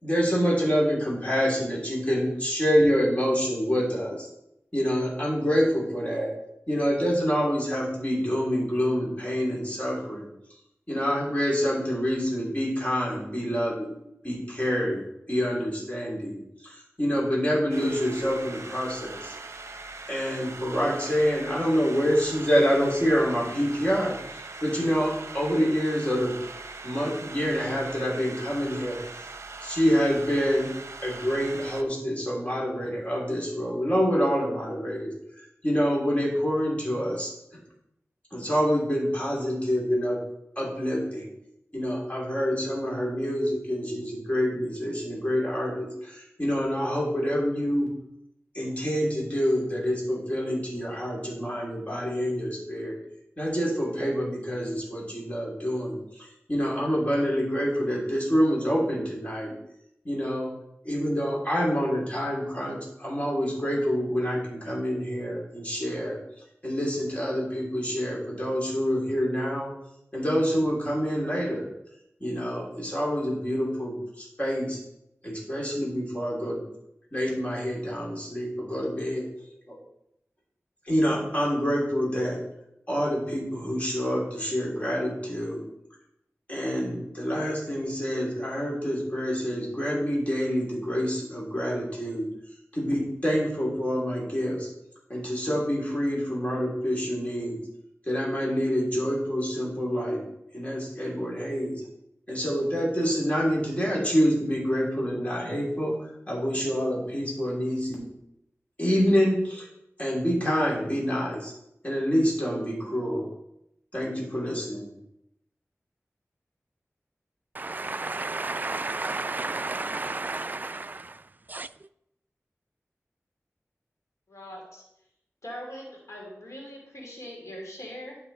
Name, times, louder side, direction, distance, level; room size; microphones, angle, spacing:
voice 1, 0.0-4.3 4.7-6.3 6.7-10.3 10.9-19.3 20.1-26.3 26.8-29.3 29.6-30.7 31.0-35.1 35.6-37.3 38.3-40.2 40.5-41.3 41.7-47.9 48.5-52.9 53.4-59.5 60.0-60.5 60.8-66.2 66.6-69.7 70.1-71.7 72.2-74.8 75.2-76.6 77.1-79.2 79.7-79.8 80.8-82.4 82.9-85.6 86.5-92.2 92.7-94.7 95.1-97.6 98.1-100.2 100.5-101.7 102.3-106.0 106.3-108.1 108.8-109.7 110.0-111.5 111.8-113.3 113.9-114.9, equal, 25° left, 3.3 m, -27 dB
sound 1, 17.7-31.8, right 3 dB, 65° right, 0.7 m, -41 dB
voice 2, 117.5-121.7, right 3 dB, 35° right, 0.3 m, -32 dB
voice 3, 124.3-124.8 125.4-128.2, equal, 80° left, 2.9 m, -41 dB
12.0 x 4.4 x 4.3 m
wide cardioid pair, 70°, 5 cm